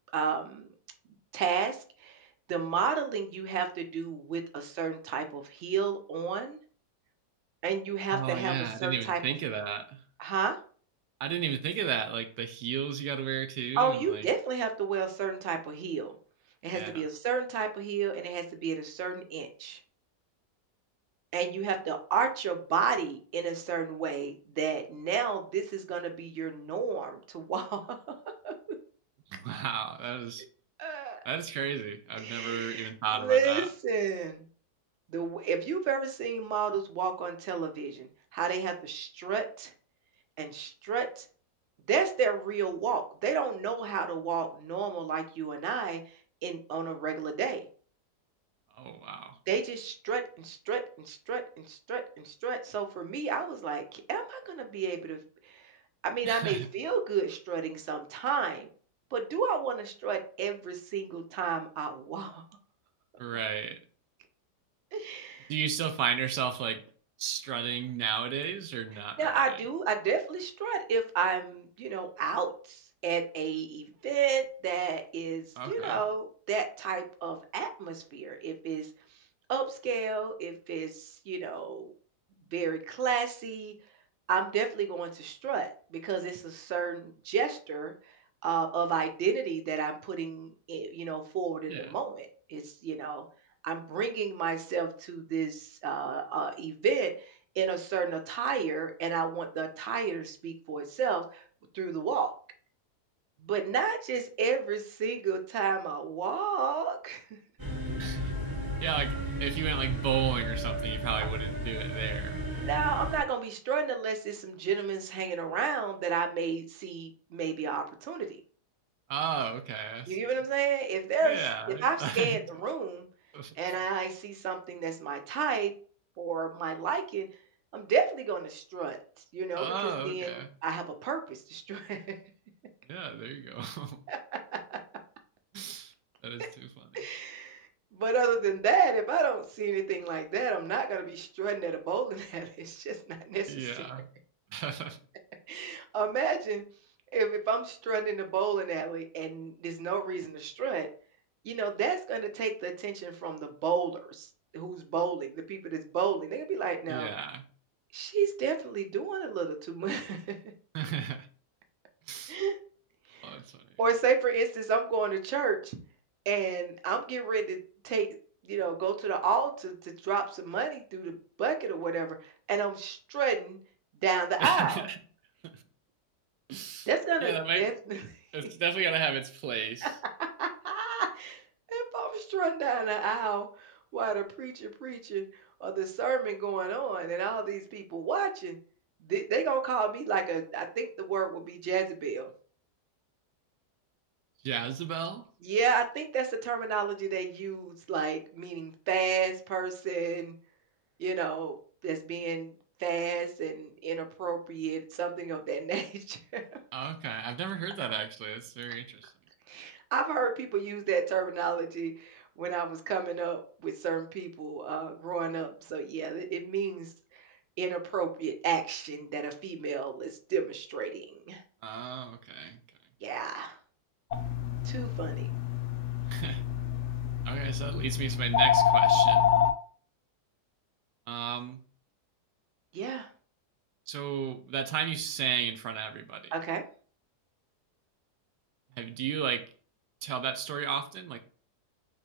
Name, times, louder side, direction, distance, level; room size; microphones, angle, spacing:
voice 1, 0.1-0.7 1.3-6.6 7.6-9.2 10.2-10.6 13.8-16.2 16.6-19.8 21.3-27.8 28.4-28.5 30.8-31.2 32.2-34.5 35.1-39.7 40.4-41.3 41.9-47.6 49.5-55.7 56.0-58.7 59.1-62.4 64.9-65.5 69.2-78.9 79.5-81.9 82.5-83.7 84.3-88.1 88.4-93.2 93.6-101.4 101.7-102.3 103.4-107.2 112.5-118.4 120.1-121.5 121.8-123.1 123.6-125.7 126.2-127.3 127.7-129.0 129.3-132.2 134.1-134.4 134.7-134.8 136.4-136.5 136.9-143.7 145.5-146.6 147.1-150.9 151.4-157.1 157.9-160.4 162.3-162.6 163.1-163.4 163.8-165.8 166.3-167.6 167.8-168.1 168.4-173.6 174.0-174.8 176.9-178.0 179.8-179.9 180.2-181.4 181.7-188.6 189.0-192.3 195.4-200.3 201.0-201.6 201.8-202.5 202.8-206.6 209.5-217.3 217.6-221.4 223.0-223.6 224.6-225.3 232.7-233.1 236.3-236.6, right 6 dB, 60° right, 0.7 m, -31 dB
voice 2, 8.1-10.0 11.2-14.3 16.7-17.0 29.3-30.4 31.2-33.7 48.8-49.4 56.2-56.7 63.2-63.8 65.5-66.8 67.2-69.3 75.6-76.0 91.7-91.9 108.0-108.3 108.8-112.4 119.1-120.2 121.2-122.4 123.3-123.5 129.6-130.5 132.9-134.0 135.5-135.9 136.2-137.0 143.5-144.1 144.5-145.0 156.9-157.4 160.7-161.3 162.1-162.4 163.2-163.4 174.4-175.0 175.5-175.6 176.5-176.9 177.2-177.6 178.3-179.9 194.4-195.3 206.7-209.1 221.6-222.6 226.1-226.4 227.2-229.3 231.1-231.6 233.9-236.3 238.8-239.4 240.0-241.2, right 9 dB, 85° right, 1.3 m, -33 dB
sound 1, 107.6-113.2, equal, 20° right, 0.5 m, -34 dB
sound 2, 224.1-229.5, left 10 dB, 75° left, 0.6 m, -26 dB
3.7 x 2.9 x 4.2 m
omnidirectional pair, 1.8 m